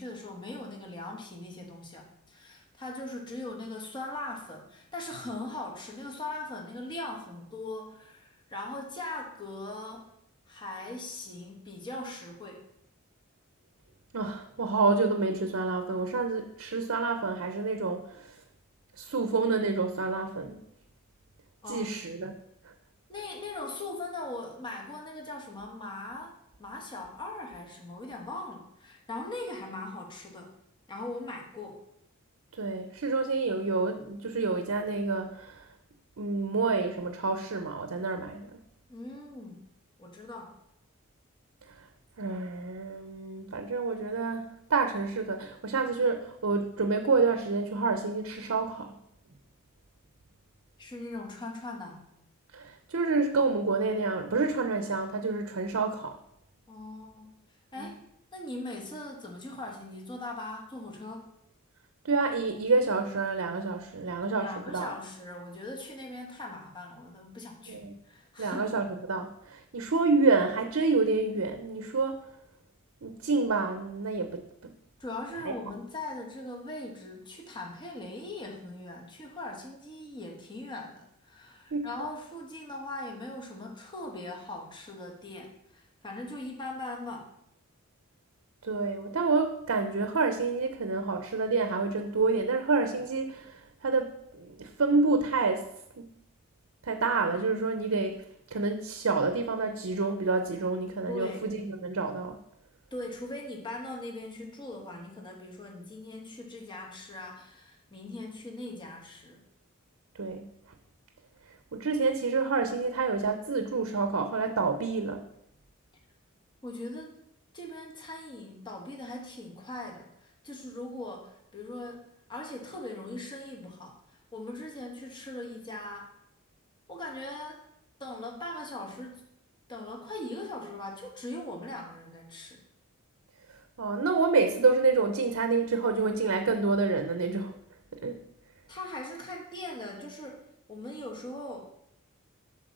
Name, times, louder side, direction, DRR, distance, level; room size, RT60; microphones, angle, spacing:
voice 1, 0.0-10.1 10.5-12.6 21.6-22.0 23.1-30.6 30.9-31.8 38.9-39.6 40.0-40.6 50.8-52.0 56.7-57.3 57.7-58.0 58.3-61.2 64.4-68.7 75.0-87.3 101.1-101.5 102.9-109.4 116.6-117.2 117.5-126.1 126.9-127.6 128.0-129.2 129.7-132.6 138.7-140.4 140.7-141.6, left 2 dB, 20° left, 1 dB, 1.2 m, -40 dB
voice 2, 14.1-18.3 19.0-20.6 21.7-22.3 32.6-35.6 36.2-38.6 42.2-48.9 52.5-56.2 57.8-57.9 62.0-64.5 64.7-64.9 67.7-67.9 68.4-72.2 73.0-74.7 75.4-75.5 81.7-81.9 88.6-95.6 96.0-96.1 96.9-98.2 98.5-102.4 110.2-110.5 111.7-115.2 133.8-137.5 138.0-138.2, right 4 dB, 65° right, 7 dB, 0.6 m, -28 dB
7.7 x 4.2 x 6.2 m, 0.77 s
head